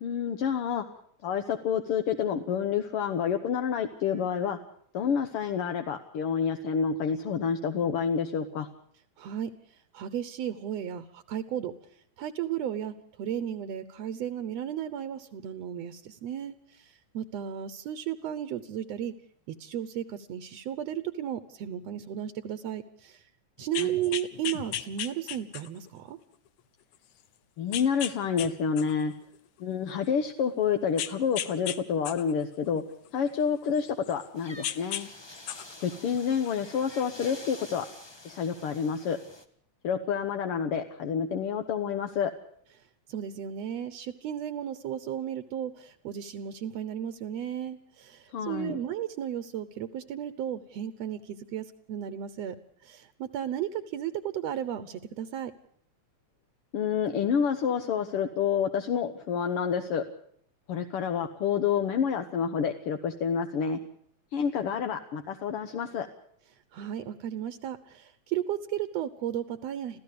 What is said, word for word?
うん、じゃあ対策を続けても分離不安が良くならないっていう場合は、どんなサインがあれば病院や専門家に相談した方がいいんでしょうか？はい。激しい吠えや破壊行動、体調不良やトレーニングで改善が見られない場合は相談の目安ですね。また、数週間以上続いたり、日常生活に支障が出るときも専門家に相談してください。ちなみに、今気になるサインってありますか？気になるサインですよね。うん、激しく吠えたり家具をかじることはあるんですけど、体調を崩したことはないですね。出勤前後にそわそわするっていうことは実際よくあります。記録はまだなので始めてみようと思います。そうですよね。出勤前後のそわそわを見ると、ご自身も心配になりますよね。そういうはい。毎日の様子を記録してみると、変化に気づきやすくなります。また、何か気づいたことがあれば教えてください。うん、犬がそわそわすると私も不安なんです。これからは行動をメモやスマホで記録してみますね。変化があればまた相談します。はい、わかりました。記録をつけると行動パターンや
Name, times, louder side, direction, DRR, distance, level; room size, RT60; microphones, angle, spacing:
voice 1, 0.0-0.9 1.2-4.6 4.9-8.7 23.8-23.9 27.6-29.1 29.6-32.8 33.1-35.1 35.8-37.9 38.2-39.2 39.8-42.3 48.3-48.8 56.7-60.0 60.7-63.8 64.3-66.1, left 7 dB, 60° left, 7 dB, 1.8 m, -28 dB
voice 2, 9.2-9.5 9.9-11.7 12.2-19.2 19.5-23.2 23.6-26.2 43.1-52.6 52.8-55.5 66.7-70.0, right 10 dB, 65° right, 12 dB, 2.0 m, -34 dB
sound 1, 23.6-25.9 26.5-26.6 27.7-28.5 28.8-30.1 31.0-31.8 32.1-34.3 34.6-35.1 35.4-36.8 37.8-37.9, left 11 dB, 85° left, 2.5 m, -36 dB
sound 2, 34.3-39.4, left 1 dB, 35° left, 0.4 m, -48 dB
27.0 x 15.5 x 6.8 m, 0.66 s
omnidirectional pair, 3.4 m